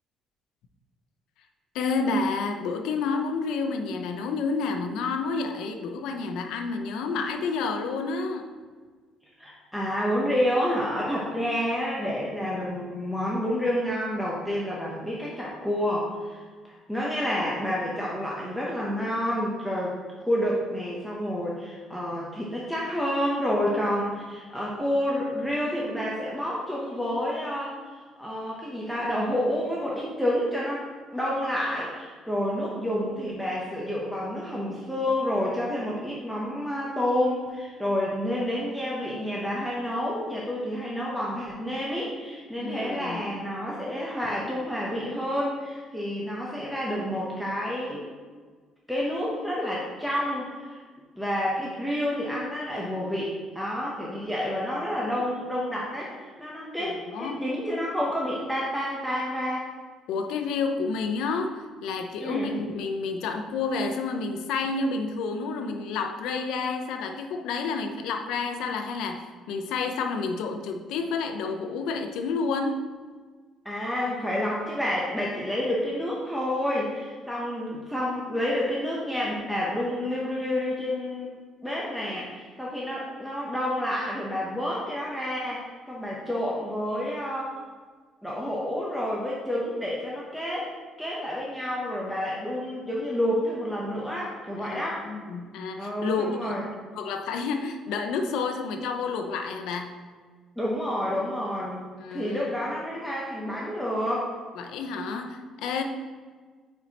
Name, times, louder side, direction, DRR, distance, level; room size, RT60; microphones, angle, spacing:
voice 1, 1.7-8.5 42.6-43.3 56.8-57.4 60.1-72.9 94.6-96.6 97.0-100.0 102.0-102.5 104.6-105.8, left 4 dB, 80° left, 6 dB, 0.6 m, -30 dB
voice 2, 9.4-16.4 16.7-19.9 20.3-30.9 31.1-48.1 48.9-50.8 51.2-59.6 62.2-62.5 73.6-81.3 81.6-87.5 88.2-90.7 91.0-95.0 95.8-96.6 100.6-101.8 102.1-104.3, equal, ahead, -6 dB, 0.7 m, -29 dB
9.3 x 4.5 x 2.8 m, 1.5 s
cardioid pair, 180°, 0 cm